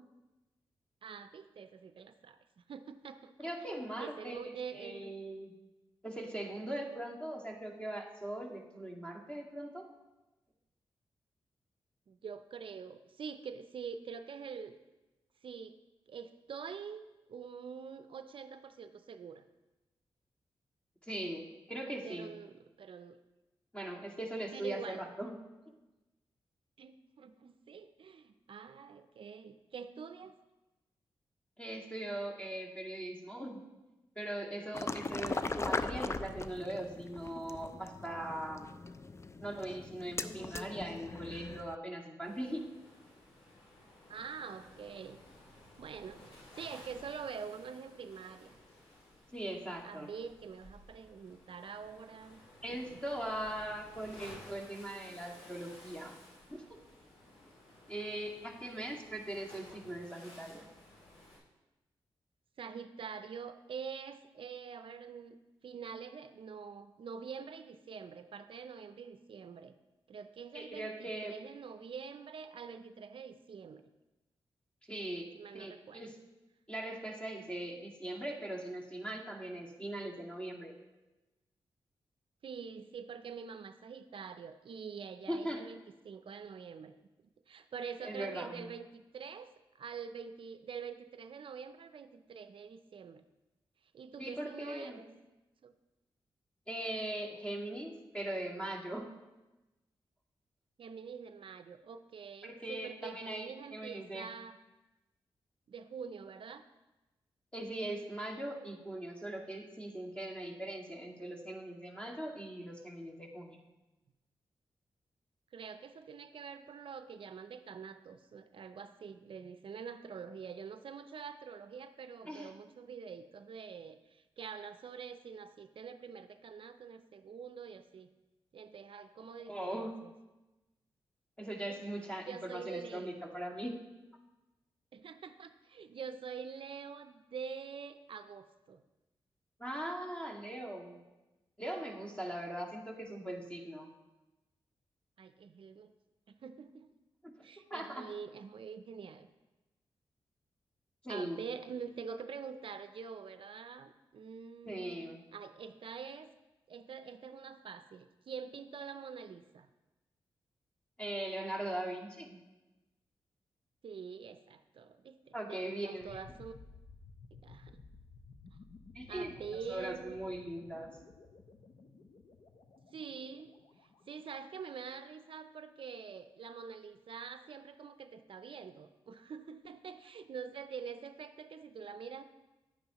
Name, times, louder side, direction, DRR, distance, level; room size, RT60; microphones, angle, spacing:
voice 1, 1.0-3.5 3.9-5.2 12.1-14.8 15.4-15.8 16.1-17.0 17.3-19.4 22.0-23.2 24.5-25.0 26.8-30.3 44.1-45.2 45.8-48.6 49.8-52.4 52.7-53.0 62.6-65.4 65.6-69.7 70.1-73.8 75.3-76.1 82.4-86.9 87.5-89.5 89.7-93.2 93.9-95.0 95.6-95.7 100.8-104.6 105.7-106.6 115.5-128.1 128.5-130.1 131.7-131.8 132.2-133.3 134.9-138.8 145.2-145.9 146.3-146.9 147.4-149.3 151.1-155.0 155.3-156.3 156.7-159.7 163.8-166.5 167.4-167.8 168.5-168.6 169.1-170.4 172.9-182.2, right 6 dB, 65° right, 10 dB, 0.5 m, -46 dB
voice 2, 3.4-5.5 6.0-9.9 21.0-22.4 23.7-25.4 31.6-33.6 34.2-38.7 39.4-42.7 49.3-50.1 52.6-56.1 56.5-56.6 57.9-60.7 70.5-71.3 74.9-76.2 76.7-80.8 85.3-85.6 88.0-88.7 94.2-95.0 96.7-99.1 102.4-104.3 107.5-113.6 122.2-122.5 129.5-130.0 131.4-133.8 139.6-141.0 141.6-143.9 147.2-147.3 147.7-148.1 151.0-151.5 154.7-155.2 161.0-162.4 165.3-166.4 168.9-169.4 169.7-170.9, right 1 dB, 10° left, 0 dB, 2.0 m, -40 dB
sound 1, 34.7-41.8, left 3 dB, 30° left, 0.5 m, -39 dB
Waves surf, 42.2-61.4, left 1 dB, 85° left, 2.1 m, -57 dB
sound 2, 166.0-174.9, left 4 dB, 65° left, 0.8 m, -56 dB
9.9 x 9.2 x 3.0 m, 1.1 s
supercardioid pair, 50°, 10 cm